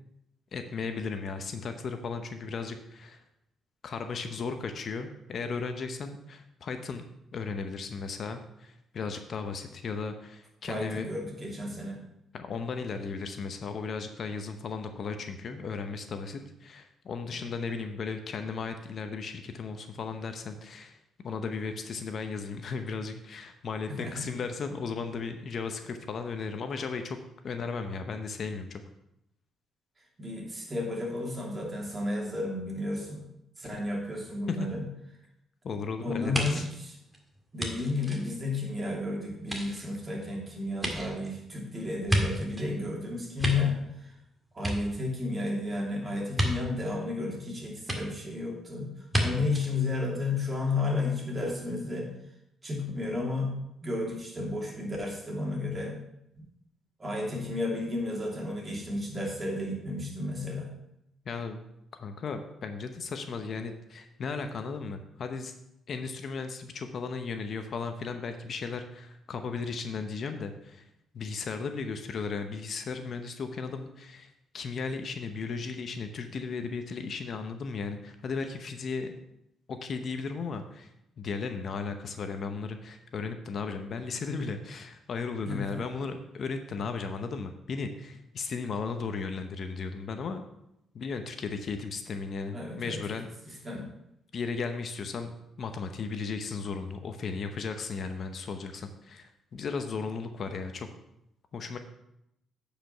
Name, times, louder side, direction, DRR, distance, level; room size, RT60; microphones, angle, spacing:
voice 1, 0.5-3.2 3.8-7.0 7.3-11.1 12.3-21.0 21.2-27.2 27.4-28.8 34.5-34.7 35.6-36.6 42.7-42.9 61.3-61.6 61.9-65.5 65.9-70.8 71.1-79.1 79.7-80.9 81.2-90.4 90.9-93.6 94.3-95.3 95.6-100.9 101.5-101.8, left 4 dB, 55° left, 7 dB, 0.8 m, -35 dB
voice 2, 10.6-12.0 17.3-17.4 23.9-24.3 30.2-33.2 33.6-34.8 36.0-37.0 37.5-44.2 44.5-48.9 49.2-52.1 52.6-53.5 53.8-56.0 57.0-60.7 85.4-85.9 92.5-93.0 93.4-93.9, left 2 dB, 25° right, -1 dB, 2.8 m, -32 dB
sound 1, 36.3-38.9 39.4-42.7 43.1-44.2 44.5-45.4 46.3-46.5 47.9-48.0 49.1-49.2 49.5-49.7, equal, 10° right, 1.8 m, -32 dB
8.9 x 5.1 x 5.6 m, 0.82 s
cardioid pair, 90°, 0 cm